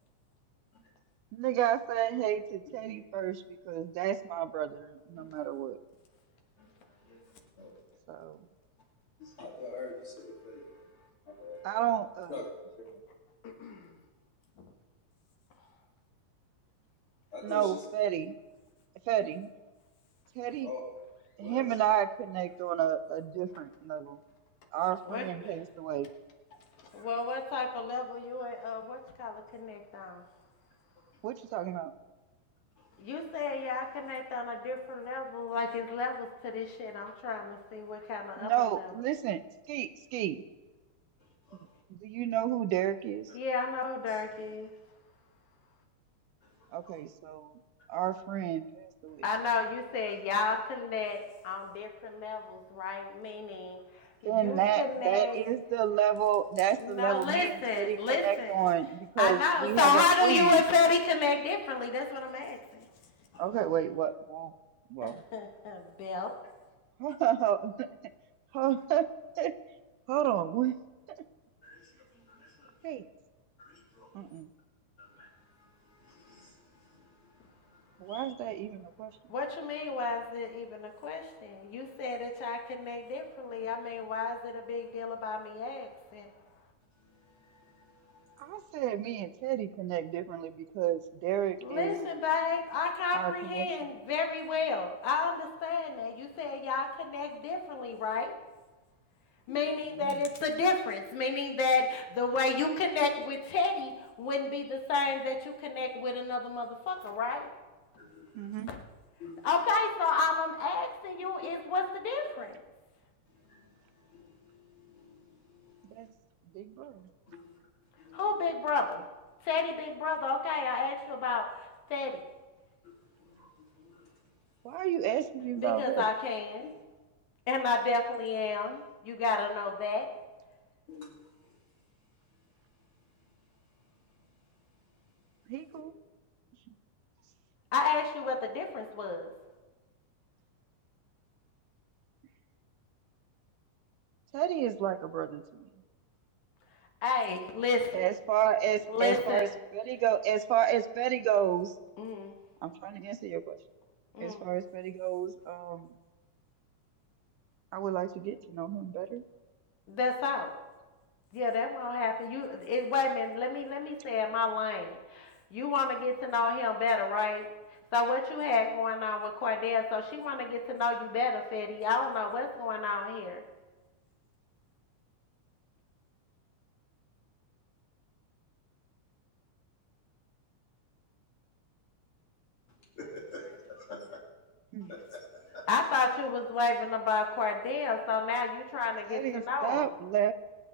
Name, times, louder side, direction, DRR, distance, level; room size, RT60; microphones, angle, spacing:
voice 1, 1.3-5.8 8.1-8.4 11.6-12.4 17.4-18.4 19.1-19.5 20.4-20.7 21.4-24.2 24.7-26.1 31.2-31.9 38.4-39.4 39.7-40.4 41.9-43.3 46.7-47.5 47.9-49.3 54.3-60.7 63.4-64.5 64.9-65.2 67.0-67.9 68.5-69.1 69.4-69.5 70.1-70.8 71.2-71.3 72.8-73.1 74.1-74.5 78.0-79.1 88.4-92.0 93.1-93.9 100.0-100.2 108.4-108.7 115.9-116.1 116.5-117.1 124.7-126.1 128.7-128.8 135.5-135.9 144.3-145.7 147.9-151.7 152.6-153.6 154.2-155.9 157.7-159.2 184.7-184.9 189.1-190.3, right 11 dB, 90° right, 13 dB, 2.1 m, -31 dB
voice 2, 6.6-7.2 7.6-7.7 9.2-11.7 12.3-12.5 17.3-17.9 20.6-20.8 21.4-21.8 25.1-25.5 27.0-27.2 32.8-34.1 41.5-41.8 44.1-44.6 46.4-46.9 50.0-50.4 63.3-63.5 71.6-73.0 73.6-74.3 75.0-78.3 83.6-83.7 87.0-88.7 91.9-92.1 99.5-100.0 108.0-108.7 109.2-109.6 113.3-116.0 117.3-117.5 118.0-118.2 122.8-124.1 125.5-125.6 126.6-126.8 127.9-128.0 130.9-131.6 135.7-135.8 183.0-184.2 184.8-185.9, left 3 dB, 45° left, -3 dB, 3.6 m, -48 dB
voice 3, 26.9-30.2 33.0-38.5 38.8-38.9 43.3-44.7 49.2-51.2 51.4-53.8 54.2-55.4 56.8-58.5 59.2-62.9 65.0-66.3 79.3-86.3 91.6-98.3 99.5-103.9 104.2-107.5 108.7-108.8 109.4-112.5 118.1-119.0 119.4-121.5 121.9-122.1 125.6-126.6 127.5-130.1 137.7-139.3 147.0-148.1 148.9-149.5 152.0-152.3 154.1-154.4 159.9-160.5 161.3-167.5 167.9-173.4 185.7-189.9, left 4 dB, 75° left, 3 dB, 2.7 m, -31 dB
25.5 x 8.5 x 3.5 m, 1.2 s
omnidirectional pair, 3.5 m